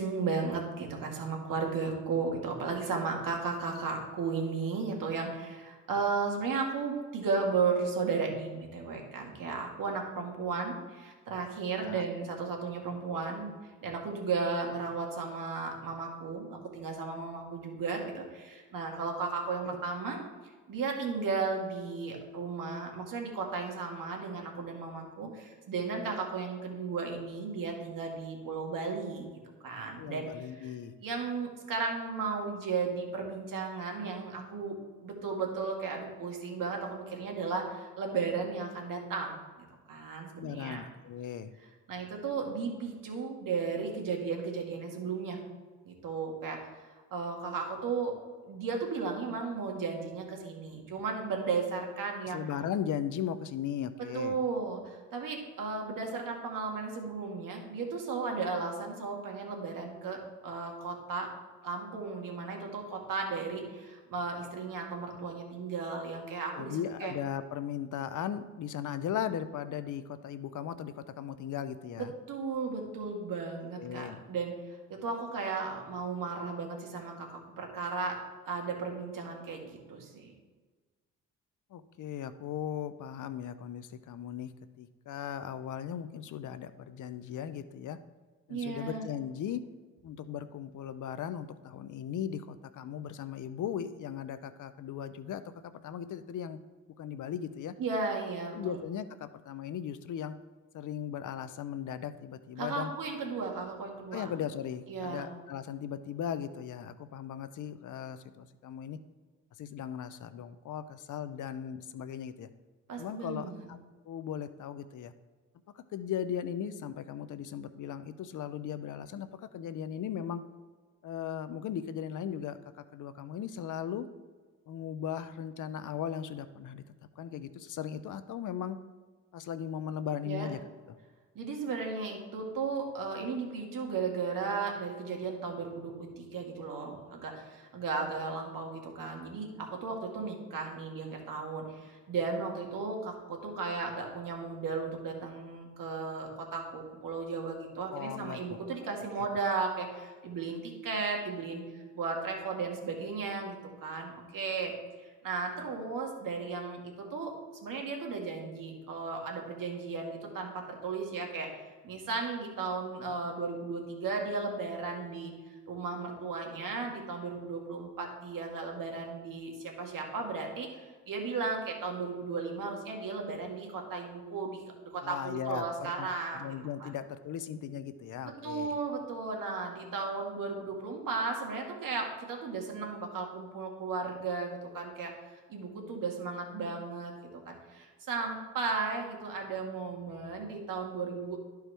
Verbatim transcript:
banget gitu kan sama keluargaku gitu, apalagi sama kakak-kakakku ini gitu yang, eee, sebenarnya aku tiga bersaudara ini B T W kan, kayak aku anak perempuan terakhir Ya, dan satu-satunya perempuan, dan aku juga ngerawat sama mamaku, aku tinggal sama mamaku juga gitu. Nah, kalau kakakku yang pertama, dia tinggal di rumah maksudnya di kota yang sama dengan aku dan mamaku, sedangkan kakakku yang kedua ini dia tinggal di Pulau Bali gitu kan. Pulau Dan Bali. yang sekarang mau jadi perbincangan yang aku betul-betul kayak aduh pusing banget aku mikirnya adalah lebaran yang akan datang gitu kan sebenarnya. Lebaran, oke. Nah itu tuh dipicu dari kejadian-kejadian yang sebelumnya gitu. Kayak, eee, kakakku tuh dia tuh bilangnya memang mau janjinya ke sini, cuman berdasarkan Pas yang lebaran janji mau ke sini, oke. betul, tapi, eee, berdasarkan pengalaman sebelumnya, dia tuh selalu ada alasan selalu pengen lebaran ke, eee, kota Lampung, di mana itu tuh kota dari, eee, istrinya atau mertuanya tinggal, yang kayak aku di Jadi situ kayak ada permintaan di sana ajalah daripada di kota ibu kamu atau di kota kamu tinggal gitu ya? betul betul banget, Kak, Oke. dan itu aku kayak mau marah banget sih sama kakakku perkara ada perbincangan kayak gitu sih. Oke, aku paham ya kondisi kamu nih ketika awalnya mungkin sudah ada perjanjian gitu ya, dan sudah Iya, berjanji untuk berkumpul lebaran untuk tahun ini di kota kamu bersama ibu, yang ada kakak kedua juga atau kakak pertama gitu tadi yang bukan di Bali gitu ya? iya iya, betul. Biasanya kakak pertama ini justru yang sering beralasan mendadak tiba-tiba dan Kakakku yang kedua kakakku yang oh kedua. yang kedua sorry, Iya, ada alasan tiba-tiba gitu ya. Aku paham banget sih, eee, situasi kamu ini pasti sedang ngerasa dongkol, kesal, dan sebagainya gitu ya. pasti Cuman kalau banget. aku boleh tahu gitu ya, apakah kejadian ini sampai kamu tadi sempat bilang itu selalu dia beralasan, apakah kejadian ini memang, eee, mungkin di kejadian lain juga kakak kedua kamu ini selalu mengubah rencana awal yang sudah pernah ditetapkan kayak gitu, sesering itu atau memang pas lagi momen lebaran ini aja, Ya. Kak, gitu? Jadi sebenarnya itu tuh, eee, ini dipicu gara-gara dari kejadian tahun dua ribu dua puluh tiga gitu loh, agak agak agak lampau gitu kan. Jadi aku tuh waktu itu nikah nih di akhir tahun, dan waktu itu kakakku tuh kayak nggak punya modal untuk datang ke kotaku, ke Pulau Jawa gitu, akhirnya Oh, sama nggak ibuku tuh mudah, dikasih oke. modal, kayak dibeliin tiket, dibeliin buat travel dan sebagainya gitu kan, oke. Nah, terus dari yang itu tuh sebenarnya dia tuh udah janji kalau ada perjanjian gitu tanpa tertulis ya, kayak misal nih di tahun, eee, dua ribu dua puluh tiga dia lebaran di rumah mertuanya, di tahun dua ribu dua puluh empat dia nggak lebaran di siapa-siapa, berarti dia bilang kayak tahun dua ribu dua puluh lima harusnya dia lebaran di kota ibuku, di di Ah, kotaku iya gitu ya, loh pokoknya sekarang, gitu perjanjian kan. tidak tertulis intinya gitu ya, oke. Betul betul. Nah, di tahun dua ribu dua puluh empat sebenarnya tuh kayak kita tuh udah seneng bakal kumpul keluarga gitu kan, kayak ibuku tuh udah semangat banget gitu kan. Sampai gitu ada momen di tahun dua ribu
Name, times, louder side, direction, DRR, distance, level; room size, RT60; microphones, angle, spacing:
voice 1, 0.0-13.5 13.8-20.2 20.7-29.3 29.6-30.7 31.0-34.8 35.0-40.8 41.9-45.4 45.9-46.8 47.1-48.1 48.5-52.4 54.1-61.3 61.6-67.1 72.0-74.5 74.9-78.2 78.5-80.3 88.5-89.1 97.8-98.8 102.6-104.3 104.9-105.3 112.9-113.7 130.2-130.5 131.4-151.6 152.0-154.7 155.0-157.3 157.6-161.5 161.8-165.3 165.7-170.8 171.1-176.5 176.8-176.9 178.2-191.4, right 4 dB, 65° right, 1 dB, 1.9 m, -35 dB
voice 2, 30.0-31.0 40.4-41.5 52.3-54.4 66.5-72.1 73.6-74.2 81.7-84.5 84.8-88.0 88.5-89.6 90.0-96.6 97.0-97.8 98.5-100.4 100.7-102.9 104.1-109.0 109.6-112.5 113.0-113.8 114.1-115.1 115.7-120.4 121.0-124.1 124.7-126.8 127.2-128.8 129.3-130.6 130.9-131.0 147.9-148.6 149.2-149.3 175.0-176.1 176.3-178.7, left 9 dB, 60° left, 13 dB, 0.6 m, -37 dB
12.5 x 4.6 x 3.4 m, 1.4 s
supercardioid pair, 65°, 35 cm